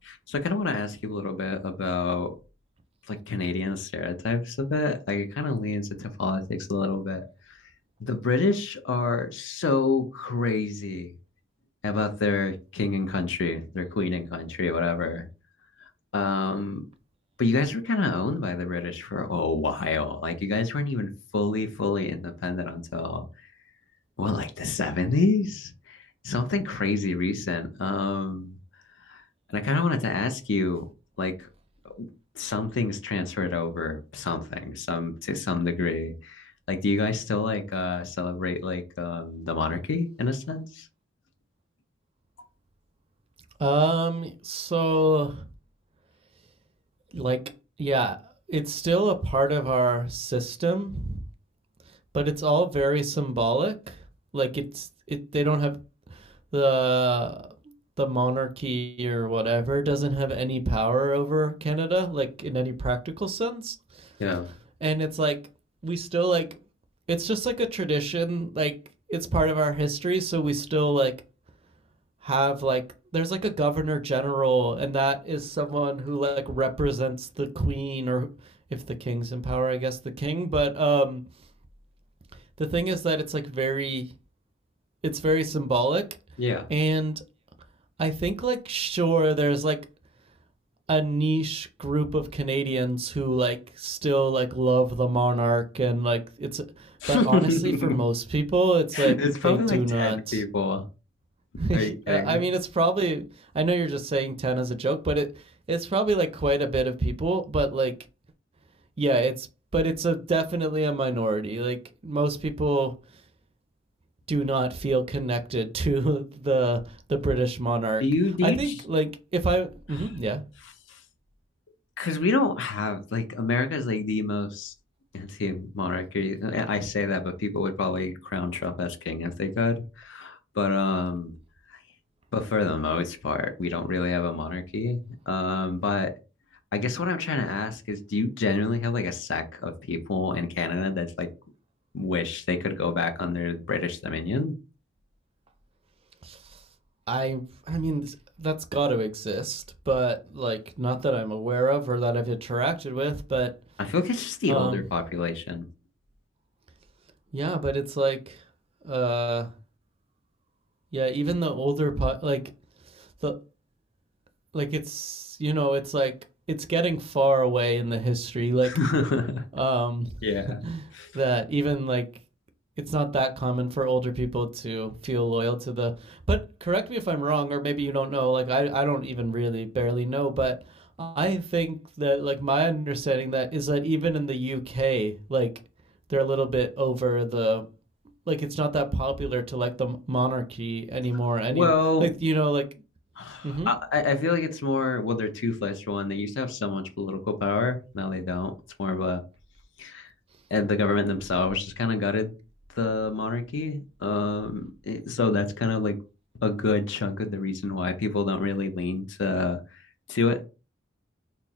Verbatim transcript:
So I kind of want to ask you a little bit about like Canadian stereotypes a bit. Like it kind of leans into politics a little bit. The British are so crazy about their king and country, their queen and country, whatever. Um, but you guys were kind of owned by the British for a while. Like you guys weren't even fully, fully independent until what, like the seventies? Something crazy recent. Um, and I kind of wanted to ask you, like, some things transferred over, something, some to some degree. Like, do you guys still like uh celebrate like um the monarchy in a sense? Um, so like yeah, it's still a part of our system, but it's all very symbolic. Like it's it they don't have the the monarchy or whatever doesn't have any power over Canada, like in any practical sense. Yeah. And it's like we still like it's just like a tradition, like it's part of our history, so we still like have like there's like a governor general, and that is someone who like represents the queen, or if the king's in power, I guess the king. But um the thing is that it's like very it's very symbolic. Yeah. And I think like sure there's like a niche group of Canadians who like still like love the monarch, and like it's but honestly for most people it's like it's probably they do like ten not people. I mean it's probably I know you're just saying ten as a joke, but it it's probably like quite a bit of people, but like yeah, it's but it's a definitely a minority. Like most people do not feel connected to the the British monarch. Do you, do I you think like if I mhm, yeah. Because we don't have like America is like the most anti-monarchy. I say that, but people would probably crown Trump as king if they could. But um, but for the most part, we don't really have a monarchy. Um, but I guess what I'm trying to ask is, do you genuinely have like a sect of people in Canada that's like wish they could go back under British Dominion? I I mean that's got to exist, but like not that I'm aware of or that I've interacted with, but I feel like it's just the older um population. yeah, but it's like uh yeah, even the older po like the like it's you know, it's like it's getting far away in the history, like um Yeah. that even like it's not that common for older people to feel loyal to the but correct me if I'm wrong, or maybe you don't know, like I, I don't even really barely know, but I think that like my understanding that is that even in the U K, like they're a little bit over the like it's not that popular to like the monarchy anymore any Well, like you know like hmm I, I feel like it's more, well, they're toothless for one. They used to have so much political power. Now they don't. It's more of a, and the government themselves just kind of gutted the monarchy. Um, it- so that's kind of like a good chunk of the reason why people don't really lean to to it.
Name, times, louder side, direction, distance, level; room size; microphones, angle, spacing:
voice 1, 0.0-2.3 3.1-7.2 8.0-11.1 11.8-15.3 16.1-16.8 17.4-23.3 24.2-26.0 26.2-28.6 29.1-29.2 29.5-30.8 31.2-31.5 32.0-32.1 32.4-40.9 64.2-64.5 86.4-86.7 97.0-98.0 98.9-100.9 101.7-102.5 118.0-118.7 119.9-120.0 122.0-124.7 125.1-131.3 132.3-135.0 135.3-136.1 136.7-141.3 141.9-144.6 153.8-155.7 168.6-169.4 170.2-170.6 170.9-171.1 191.5-192.1 193.2-198.5 198.8-199.2 199.8-200.1 200.5-202.3 202.7-206.0 206.4-209.6 210.1-210.5, left 3 dB, 85° left, 0.6 m, -27 dB
voice 2, 43.6-45.5 47.1-47.4 47.8-48.2 48.5-51.2 52.1-54.0 54.3-55.8 56.5-57.4 58.0-64.1 64.8-65.4 65.8-66.5 67.1-68.7 69.1-71.1 72.2-72.8 73.1-78.3 78.8-81.2 82.6-84.1 85.0-86.0 86.7-87.2 88.0-89.8 90.9-99.1 99.4-100.4 101.6-103.3 103.5-105.3 105.7-107.9 109.0-109.5 109.7-112.9 114.3-118.0 118.4-120.4 146.2-146.4 147.1-153.5 154.5-154.8 157.3-158.4 158.8-159.5 160.9-162.4 163.0-163.3 164.5-166.1 166.5-168.7 169.5-170.1 170.6-170.8 171.1-172.1 172.9-185.5 186.1-187.7 188.3-191.7 192.0-192.7 193.4-193.7, right 2 dB, 30° right, 0.4 m, -26 dB
4.3 x 2.0 x 3.5 m
head